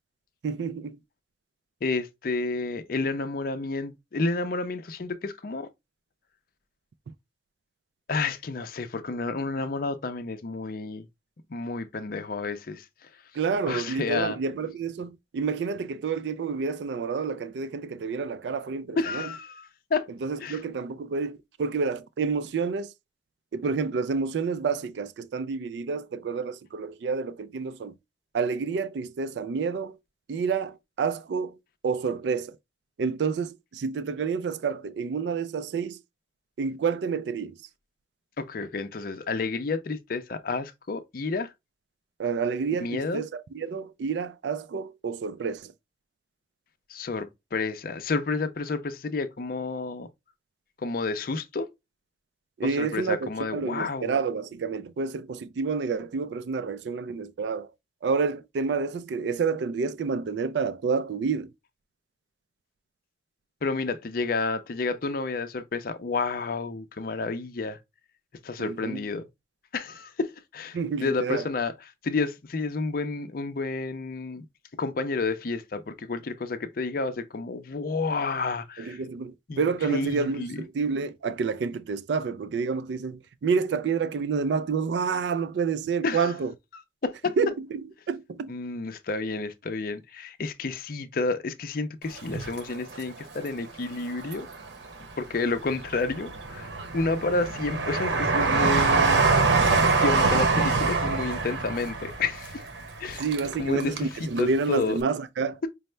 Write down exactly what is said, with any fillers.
Este, el enamoramiento, el enamoramiento siento que es como, ah, es que no sé, porque un, un enamorado también es muy, muy pendejo a veces. O Claro, literal. sea, Y aparte de eso, imagínate que todo el tiempo vivieras enamorado, la cantidad de gente que te viera la cara fuera impresionante. Entonces creo que tampoco puede, porque verás, emociones, eh, por ejemplo, las emociones básicas que están divididas, de acuerdo a la psicología, de lo que entiendo son alegría, tristeza, miedo, ira, asco o sorpresa. Entonces, si te tocaría enfrascarte en una de esas seis, ¿en cuál te meterías? ok, ok, entonces, alegría, tristeza, asco, ira, A- Alegría, miedo, tristeza, miedo, ira, asco o sorpresa. sorpresa. Sorpresa, pero sorpresa sería como, como de susto o Eh, es una sorpresa como reacción de a lo wow. inesperado, básicamente. Puede ser positivo o negativo, pero es una reacción al inesperado. Ahora, el tema de eso es que esa la tendrías que mantener para toda tu vida. Pero mira, te llega, te llega tu novia de sorpresa. ¡Wow! ¡Qué maravilla! Estás Ujú. sorprendido. Eres la Literal. persona, serías, serías un buen, un buen compañero de fiesta, porque cualquier cosa que te diga va a ser como ¡wow! Pero también serías muy Increíble. susceptible a que la gente te estafe, porque digamos te dicen, mira esta piedra que vino de Marte, y vos, ¡guau! No puede ser, ¿cuánto? Mm, está bien, está bien. Es que sí, toda- es que siento que sí, las emociones tienen que estar en equilibrio, porque de lo contrario, una para siempre, o sea, que si es muy, si vamos a las películas, es muy intensamente. Sí, como de básicamente es como que se necesito murieran las todo. demás acá.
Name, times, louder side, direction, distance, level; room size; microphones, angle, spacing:
voice 1, 0.4-1.0 13.3-19.3 20.2-22.9 23.5-27.9 28.3-30.0 30.3-31.6 31.8-32.5 33.0-36.0 36.6-37.5 42.2-45.7 52.6-57.7 58.0-61.5 68.6-69.0 70.7-71.4 78.8-86.5 87.4-87.8 88.1-88.5 103.2-105.6, right 5 dB, 70° right, 0.3 m, -29 dB
voice 2, 1.8-5.7 8.1-11.1 11.5-13.1 13.7-14.4 19.0-20.1 20.4-20.6 38.4-41.5 42.8-43.2 46.9-50.1 50.8-51.7 52.6-54.1 63.6-67.8 68.4-69.3 69.7-71.7 72.0-74.5 74.8-79.0 79.5-80.6 86.0-86.3 87.0-87.4 88.5-94.5 95.2-96.7 96.9-99.5 99.9-102.6 103.0-103.3 103.6-105.0, left 3 dB, 55° left, 0.5 m, -30 dB
Train, 92.2-93.4 93.9-94.8 95.3-104.1 104.4-104.5, right 4 dB, 90° right, 0.9 m, -25 dB
5.3 x 2.0 x 3.2 m
head